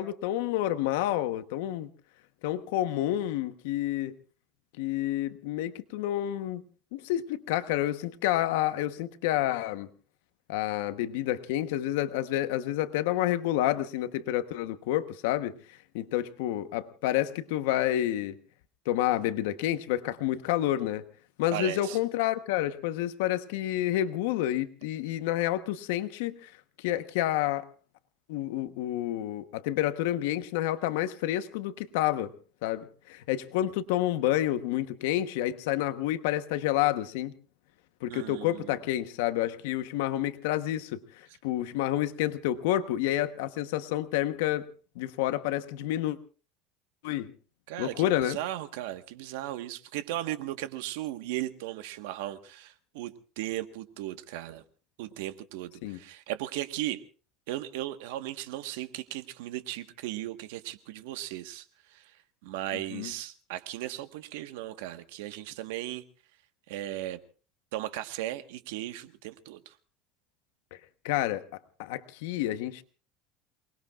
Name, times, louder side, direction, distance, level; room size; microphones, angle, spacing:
voice 1, 0.0-1.9 2.4-4.1 4.8-6.6 6.9-9.9 10.5-18.4 18.9-21.0 21.4-26.5 26.8-27.7 28.3-32.3 32.6-37.3 38.0-44.7 44.9-46.2 47.0-47.3 47.8-48.4 55.8-56.0 62.7-63.1 71.0-71.4 71.8-72.8, left 13 dB, 85° left, 1.1 m, -29 dB
voice 2, 21.5-22.0 38.1-38.8 47.7-54.6 55.0-57.0 57.5-62.1 62.4-66.0 66.7-67.2 67.7-69.7, right 14 dB, 85° right, 1.5 m, -36 dB
28.5 x 20.0 x 2.5 m
cardioid pair, 165°, 0 cm